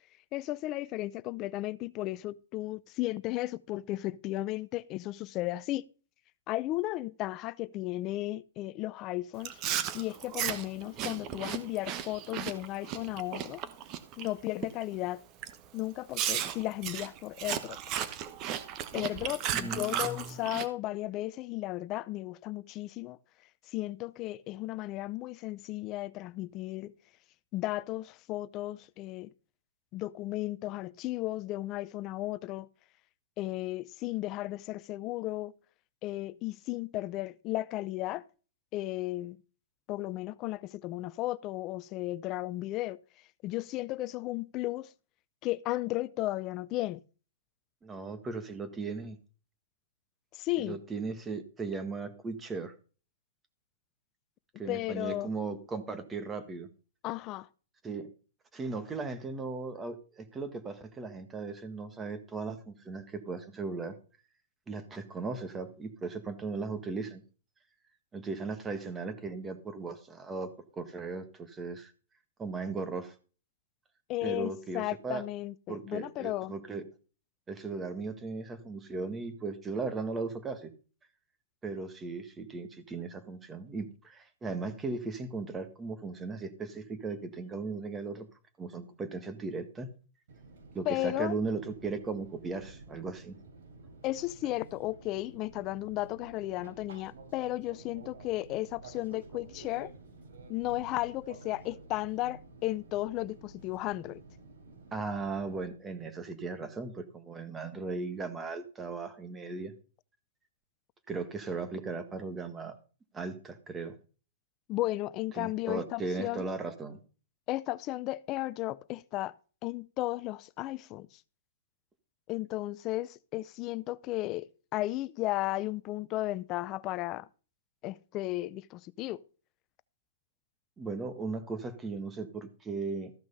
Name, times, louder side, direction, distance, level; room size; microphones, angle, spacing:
voice 1, 0.3-5.8 6.5-9.6 9.9-13.6 14.2-15.2 15.7-17.8 18.9-23.2 23.7-26.9 27.5-29.3 29.9-32.7 33.4-35.5 36.0-38.2 38.7-39.4 39.9-43.0 43.4-44.9 45.4-47.0 50.3-50.8 54.7-55.3 57.0-57.5 74.1-76.5 90.8-91.3 94.0-99.9 100.5-104.2 114.7-116.4 117.5-119.3 119.6-121.1 122.3-127.3 127.8-129.2, left 17 dB, 30° left, 0.5 m, -34 dB
Chewing mastication, 9.4-14.3 14.6-14.9 15.4-15.6 16.1-20.7, right 10 dB, 30° right, 1.1 m, -35 dB
voice 2, 19.5-20.4 47.8-49.2 50.6-52.7 54.5-56.7 57.8-58.1 58.5-64.0 64.7-67.2 68.1-71.9 72.4-73.1 74.2-75.2 75.7-76.8 77.5-80.7 81.6-88.3 88.6-89.9 90.7-93.4 104.9-109.7 111.1-112.8 113.1-114.0 115.3-117.0 130.8-133.1, right 4 dB, 10° right, 1.5 m, -37 dB
Fixed-wing aircraft airplane, 90.3-105.7, right 3 dB, 75° right, 4.1 m, -51 dB
14.0 x 6.2 x 5.5 m
hypercardioid pair, 155°, 0 cm